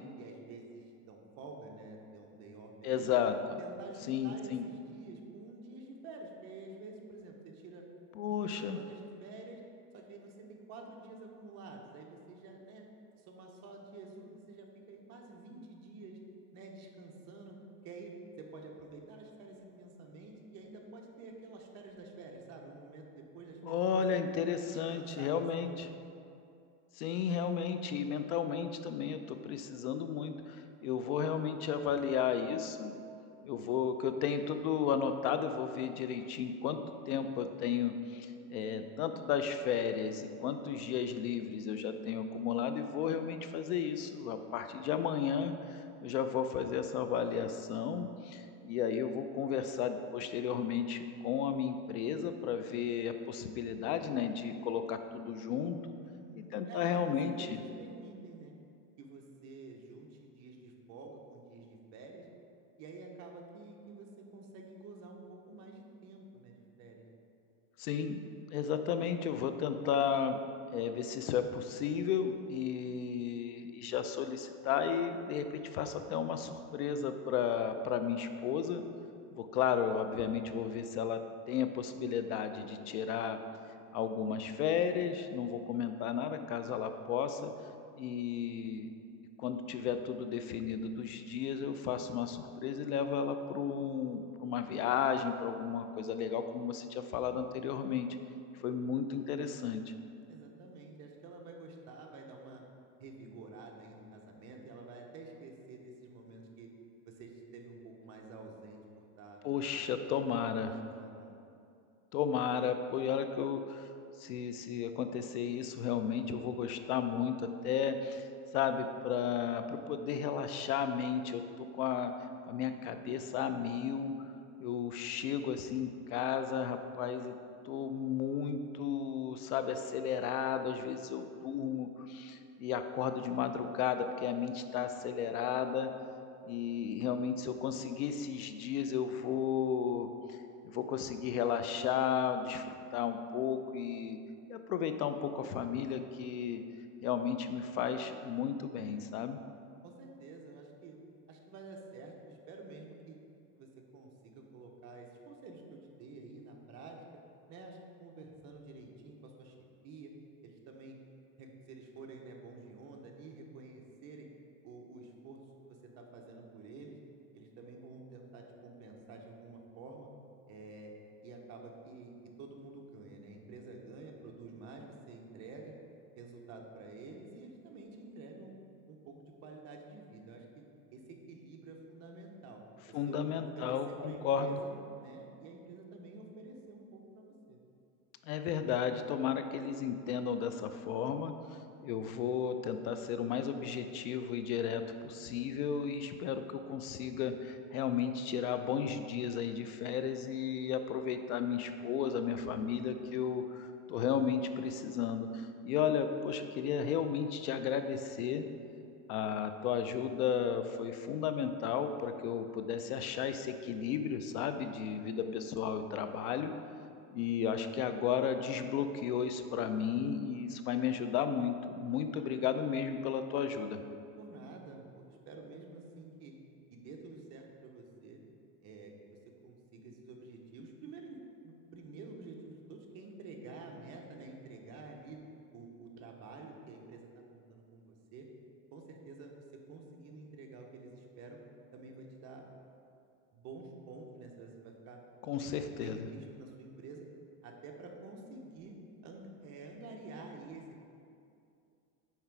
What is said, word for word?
E às vezes dão folga, né, deu day off ali, e Exato. tentar Sim, juntar sim. esses dias com dias de férias, porque aí às vezes, por exemplo, você tira duas Poxa. semanas de férias, só que aí você tem quatro dias acumulados, aí você já, né, soma só dias úteis, você já fica aí quase vinte dias, né, descansando, que aí você pode aproveitar as férias intensamente e ainda pode ter aquelas férias das férias, sabe, um momento depois das férias que Olha, você consegue interessante, descansar desse realmente. momento. Sim, realmente, e mentalmente também eu estou precisando muito. Eu vou realmente avaliar isso, eu vou que eu tenho tudo anotado, eu vou ver direitinho quanto tempo eu tenho, eh, tanto das férias e quantos dias livres eu já tenho acumulado e vou realmente fazer isso. A partir de amanhã eu já vou fazer essa avaliação, e aí eu vou conversar posteriormente com a minha empresa para ver a possibilidade, né, de colocar tudo junto e tentar É, talvez seja realmente. eles permitem, né, que você junte dias de folga com dias de férias, e aí acaba que que você consegue gozar um pouco mais de tempo, né, de férias. Sim, exatamente, eu vou tentar, eh, ver se isso é possível e e já solicitar e, de repente, faço até uma surpresa para para minha esposa. Vou claro, obviamente, vou ver se ela tem a possibilidade de tirar algumas férias, não vou comentar nada, caso ela possa, e e quando tiver tudo definido dos dias, eu faço uma surpresa e levo ela para um para uma viagem, para alguma coisa legal, como você tinha falado anteriormente, que foi muito interessante. Exatamente, acho que ela vai gostar, vai dar uma revigorada aí no casamento e ela vai até esquecer desses momentos que você esteve um pouco mais ausente por estar Poxa, tomara, ocupado no trabalho. tomara, pô, e olha que eu se se acontecer isso, realmente eu vou gostar muito até, sabe, para pra poder relaxar a mente. Eu tô com a com a minha cabeça a mil, eu chego, assim, em casa, rapaz, eu tô muito, sabe, acelerado, às vezes eu durmo e acordo de madrugada, porque a mente está acelerada, e realmente se eu conseguir esses dias eu vou eu vou conseguir relaxar, desfrutar um pouco e e aproveitar um pouco a família, que realmente me faz muito bem, sabe. Com certeza, eu acho que acho que vai dar certo. Espero mesmo que que você consiga colocar esses conselhos que eu te dei aí na prática, né? Acho que conversando direitinho com a sua chefia, eles também, re- se eles forem, né, bons de onda ali, reconhecerem o, o esforço que você está fazendo por eles, eles também vão tentar te compensar de alguma forma, eh, e acaba que, que todo mundo ganha, né? A empresa ganha, produz mais, você entrega resultado para eles e eles também te entregam um pouco de qualidade de vida. Eu acho que esse equilíbrio é fundamental. Você o oferecer Fundamental, para a empresa, concordo. né, e a empresa também oferecer um pouco para você. É verdade, tomara que eles entendam dessa forma. Eu vou tentar ser o mais objetivo e direto possível e espero que eu consiga realmente tirar bons dias aí de férias e aproveitar minha esposa, minha família, que eu estou realmente precisando. E olha, poxa, eu queria realmente te agradecer. A tua ajuda foi fundamental para que eu pudesse achar esse equilíbrio, sabe, de vida pessoal e trabalho. E acho que agora desbloqueou isso para mim e isso vai me ajudar muito. Muito obrigado mesmo pela tua ajuda. Por nada, eu espero mesmo assim que que dê tudo certo para você, é que você consiga esses objetivos. Primeiro em o primeiro objetivo de todos que é entregar a meta, né, entregar ali o o trabalho que a empresa está contando com você. Com certeza você conseguindo entregar o que eles esperam, também vai te dar bons pontos, né, você vai ficar Com bem certeza. bem visto na sua empresa, até para conseguir ang eh, angariar aí esse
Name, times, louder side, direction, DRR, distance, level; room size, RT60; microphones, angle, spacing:
voice 1, 0.2-3.1 3.6-7.9 8.3-9.6 9.9-12.8 13.2-16.2 16.5-17.6 17.8-24.2 24.7-25.3 25.6-26.0 56.0-58.5 59.0-62.3 62.8-67.1 100.3-102.6 103.0-106.7 107.1-108.8 109.2-109.4 109.8-111.3 149.8-151.0 151.3-153.2 153.5-157.0 157.5-159.6 159.8-160.1 160.4-161.0 161.4-164.3 164.6-167.0 167.3-170.1 170.5-170.9 171.2-172.1 172.4-175.8 176.2-178.5 178.9-180.6 180.9-182.6 182.9-183.2 183.6-187.6 224.2-226.3 226.7-228.2 228.6-231.2 231.4-235.2 235.5-238.3 238.7-241.4 241.7-242.5 243.3-245.0 245.4-247.1 247.4-248.7 249.0-250.8, right 3 dB, 35° right, 2 dB, 0.8 m, -50 dB
voice 2, 2.8-3.6 4.1-4.6 8.2-8.8 23.6-25.9 27.0-32.9 33.4-36.8 37.1-55.8 56.4-57.6 67.8-68.2 68.5-70.4 70.7-78.8 79.4-81.2 81.5-83.4 83.9-87.5 88.0-88.9 89.4-98.1 98.6-99.8 109.4-110.7 112.1-113.9 114.2-118.3 118.5-122.1 122.5-124.1 124.6-127.3 127.6-135.9 136.5-140.4 140.6-144.2 144.5-146.6 147.0-149.4 182.9-184.6 188.3-191.3 191.8-208.4 209.1-216.5 217.1-223.8 245.3-246.1, left 8 dB, 75° left, 9 dB, 0.6 m, -34 dB
5.8 x 4.6 x 4.5 m, 2.5 s
supercardioid pair, 145°, 44 cm